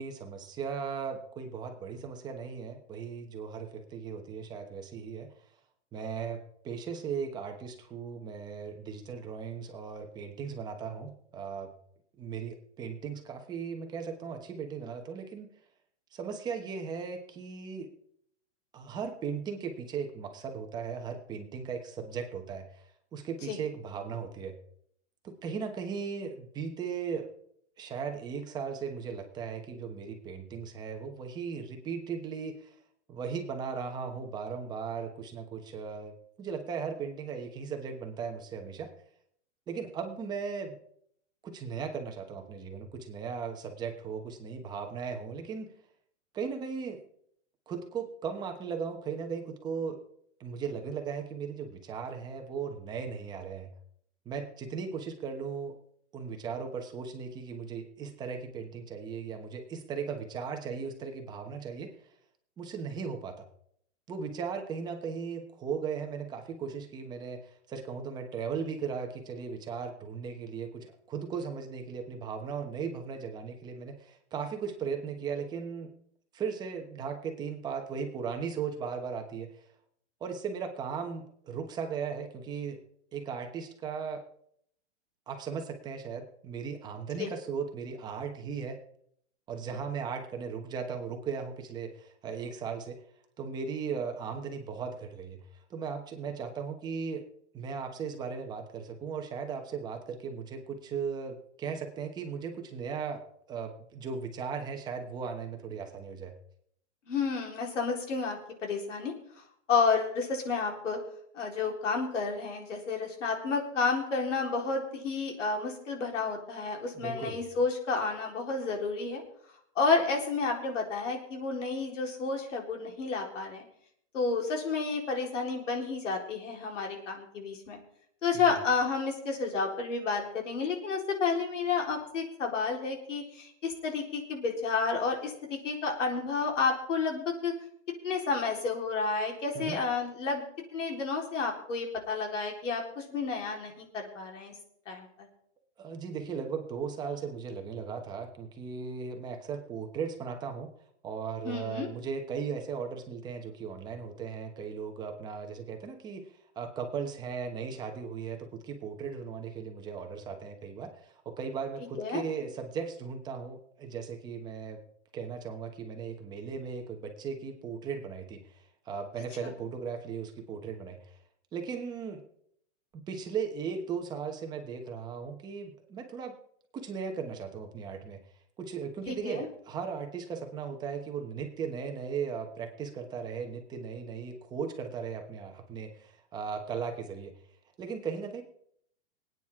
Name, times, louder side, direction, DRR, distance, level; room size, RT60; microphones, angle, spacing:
voice 1, 0.0-5.3 5.9-11.7 12.2-15.5 16.1-17.9 18.7-22.8 23.1-24.5 25.2-27.3 27.8-32.7 33.1-38.9 39.7-40.8 41.4-45.7 46.3-47.0 47.7-50.0 50.4-53.7 54.2-55.7 56.1-61.9 62.6-63.5 64.1-75.9 76.3-79.5 80.2-82.8 83.1-84.2 85.3-88.8 89.5-93.0 93.4-95.4 95.7-97.2 97.5-103.2 103.5-106.3 116.9-117.4 128.3-128.6 139.5-139.8 145.8-150.7 151.0-156.3 156.6-164.8 165.1-171.1 171.5-172.2 172.9-176.3 176.7-178.2 178.6-187.3 187.8-188.4, right 6 dB, 10° right, 4 dB, 1.1 m, -37 dB
voice 2, 107.1-109.1 109.7-111.0 111.3-119.2 119.8-123.6 124.1-127.8 128.2-137.5 138.0-140.5 140.7-144.5 144.9-145.3 151.4-151.9 162.0-162.2 179.1-179.5, left 4 dB, 85° left, 1 dB, 4.2 m, -31 dB
24.5 x 9.3 x 3.7 m, 0.69 s
hypercardioid pair, 170°, 36 cm